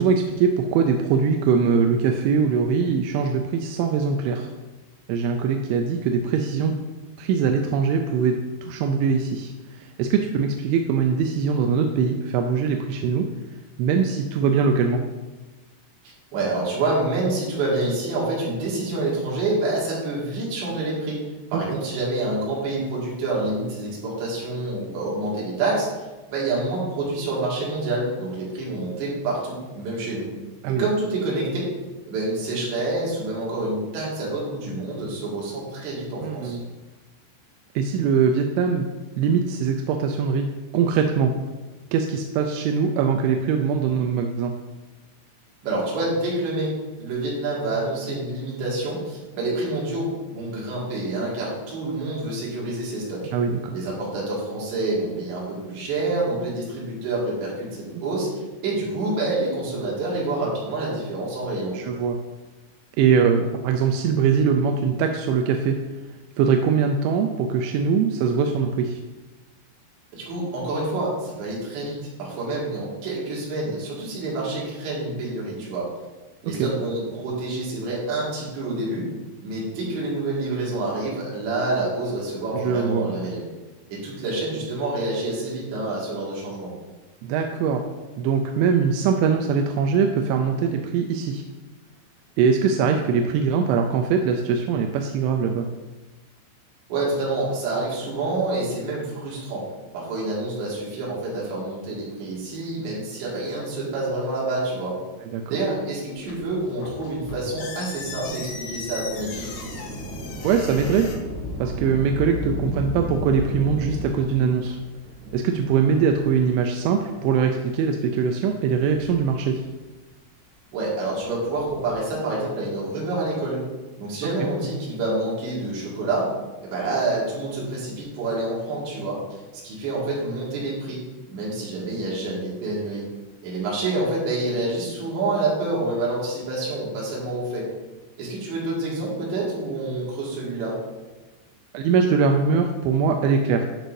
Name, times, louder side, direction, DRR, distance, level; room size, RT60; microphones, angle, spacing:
voice 1, 0.0-4.5 5.1-6.7 7.2-13.2 13.8-15.0 21.7-21.8 30.6-30.9 36.2-36.7 37.8-38.9 39.2-41.3 41.9-44.5 53.3-53.8 61.7-62.2 63.0-65.8 66.4-69.0 76.5-76.7 82.5-83.2 87.2-87.9 88.2-91.4 92.4-95.7 105.2-105.6 110.4-111.1 111.6-114.8 115.3-119.6 141.7-143.7, right 6 dB, 90° right, 4 dB, 3.0 m, -22 dB
voice 2, 16.3-21.2 21.5-30.3 30.7-31.7 32.1-36.6 45.6-53.3 53.7-61.8 70.1-75.9 76.4-79.1 79.4-83.5 83.9-86.7 96.9-99.6 99.9-105.0 105.5-109.5 120.7-123.6 124.0-126.3 126.6-131.0 131.3-133.1 133.4-137.7 138.2-140.8, right 2 dB, 75° right, -5 dB, 4.3 m, -27 dB
sound 1, 106.1-111.2, left 4 dB, 70° left, 2.7 m, -38 dB
Thunder / Rain, 107.9-116.8 117.5-117.6 118.6-119.8 121.4-122.1, equal, 45° right, 3.6 m, -35 dB
12.0 x 6.3 x 2.6 m, 1.2 s
omnidirectional pair, 5.2 m